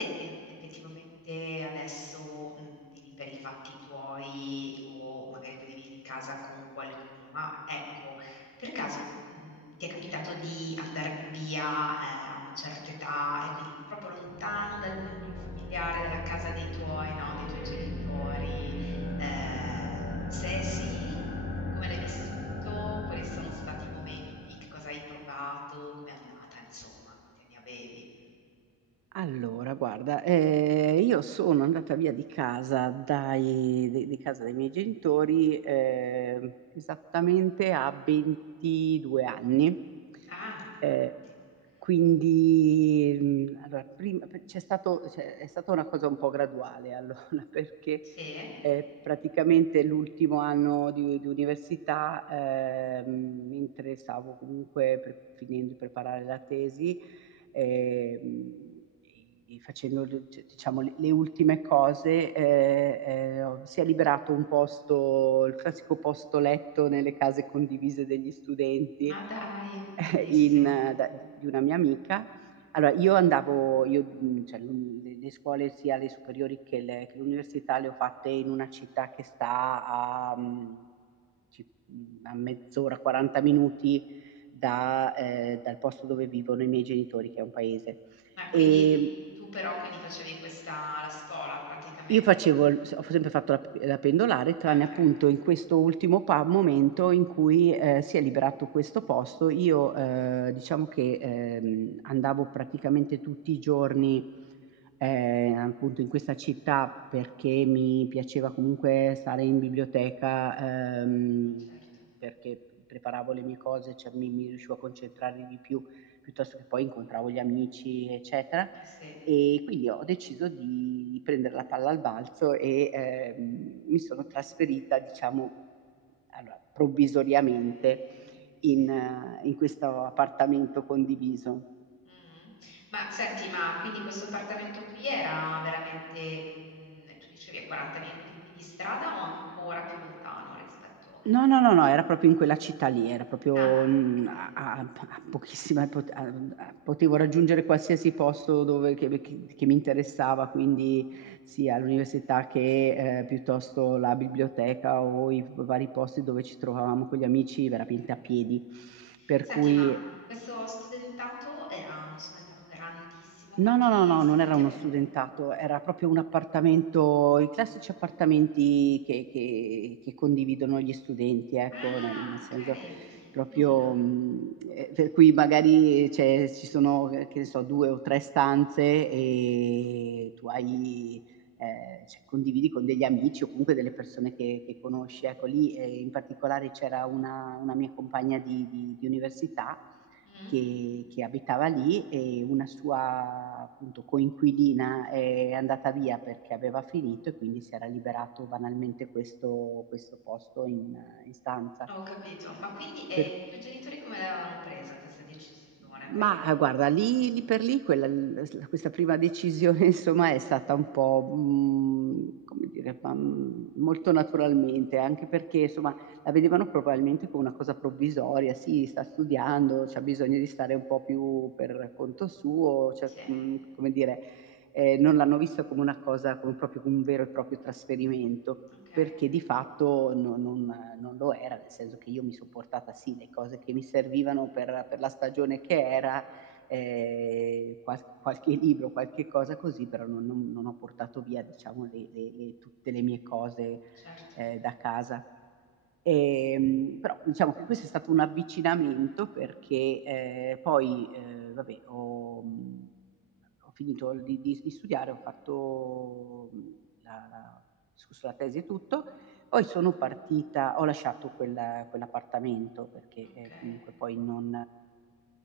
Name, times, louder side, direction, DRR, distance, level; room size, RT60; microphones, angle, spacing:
voice 1, 0.0-21.2 21.7-28.0 40.3-41.0 48.2-48.5 69.0-70.7 88.3-88.8 89.4-92.2 94.6-95.0 111.4-111.8 118.7-119.2 128.0-128.1 128.6-128.9 132.0-141.3 143.5-143.8 144.3-144.4 158.0-158.1 159.2-159.9 160.3-164.8 171.7-172.9 173.2-173.9 190.3-190.5 201.9-206.3 223.1-223.3 228.9-229.1 244.0-244.4 263.2-263.8, left 2 dB, 35° left, 0 dB, 6.3 m, -38 dB
sound 1, 14.2-24.8, left 1 dB, 85° left, 7.2 m, -36 dB
voice 2, 29.1-36.5 37.1-38.4 38.6-39.8 40.8-41.1 41.8-48.0 48.6-51.6 51.9-55.1 55.4-57.3 57.5-58.7 59.5-65.7 66.0-69.1 70.0-71.1 71.4-72.3 72.7-80.8 81.9-84.0 84.6-87.8 88.5-89.1 92.1-104.2 105.0-111.7 112.2-112.6 112.9-115.8 116.4-118.7 119.3-125.5 126.3-128.0 128.6-131.6 141.3-160.0 163.6-170.0 170.2-173.1 173.3-181.2 181.6-189.8 190.5-201.7 206.1-215.9 216.2-228.5 229.0-238.0 238.2-239.1 239.3-242.5 242.9-243.8 244.4-245.2 246.1-252.9 253.8-255.2 255.5-256.7 257.1-257.5 258.2-259.0 259.5-262.9 263.2-264.6, right 12 dB, 85° right, 14 dB, 0.5 m, -27 dB
27.0 x 24.5 x 5.8 m, 2.2 s
wide cardioid pair, 160°, 37 cm